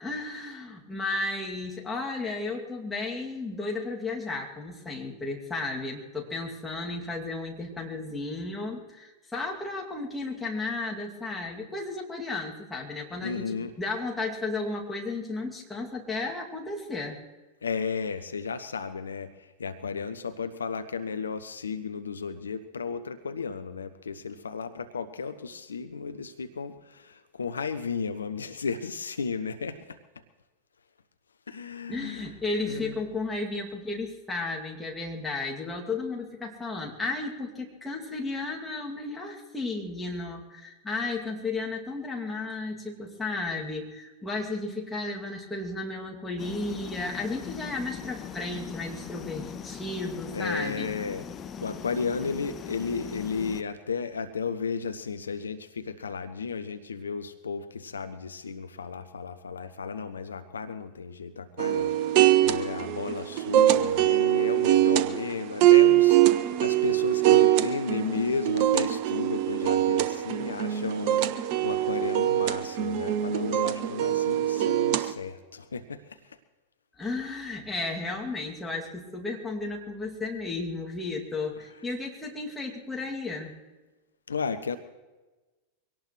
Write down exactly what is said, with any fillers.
Mas, olha, eu tô bem doida para viajar, como sempre, sabe? Tô pensando em fazer um intercâmbiozinho, só pra como quem não quer nada, sabe? Coisa de criança, sabe, né? Quando a gente Uhum. dá vontade de fazer alguma coisa, a gente não descansa até acontecer. É, você já sabe, né? E aquariano só pode falar que é melhor signo do zodíaco para outro aquariano, né? Porque se ele falar para qualquer outro signo, eles ficam com raivinha, vamos dizer assim, né? Eles ficam com raivinha porque eles sabem que é verdade. Igual todo mundo fica falando. Ai, porque canceriano é o melhor signo. Ai, canceriano é tão dramático, sabe? Gosta de ficar levando as coisas na melancolia. A gente já é mais pra frente, mais extrovertido, sabe? O aquariano, ele, ele, ele até, até eu vejo assim, se a gente fica caladinho, a gente vê os povos que sabem de signo falar, falar, falar, e fala, não, mas o aquário não tem jeito, o aquário é a bola sua, é o melhor mesmo, até os, as pessoas que entendem mesmo, que estudam, que já assim, acham o aquário no máximo, né? Eu acho que vai ser certo. É, realmente, eu acho que super combina com você mesmo, Vitor. E o que que você tem feito por aí? Ué, que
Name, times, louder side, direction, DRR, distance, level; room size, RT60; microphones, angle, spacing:
voice 1, 0.0-17.2 31.9-50.9 77.0-83.5, left 3 dB, 10° left, -1 dB, 2.5 m, -34 dB
voice 2, 13.2-13.7 17.6-30.0 31.5-32.3 32.7-32.9 50.3-76.4 84.3-84.8, left 5 dB, 70° left, 11 dB, 0.7 m, -34 dB
sound 1, 46.4-53.6, left 8 dB, 25° left, 0.8 m, -40 dB
String Percussive, 61.6-75.1, right 13 dB, 45° right, 0.8 m, -23 dB
23.5 x 18.0 x 3.2 m, 1.2 s
figure-of-eight pair, 90°, 0 cm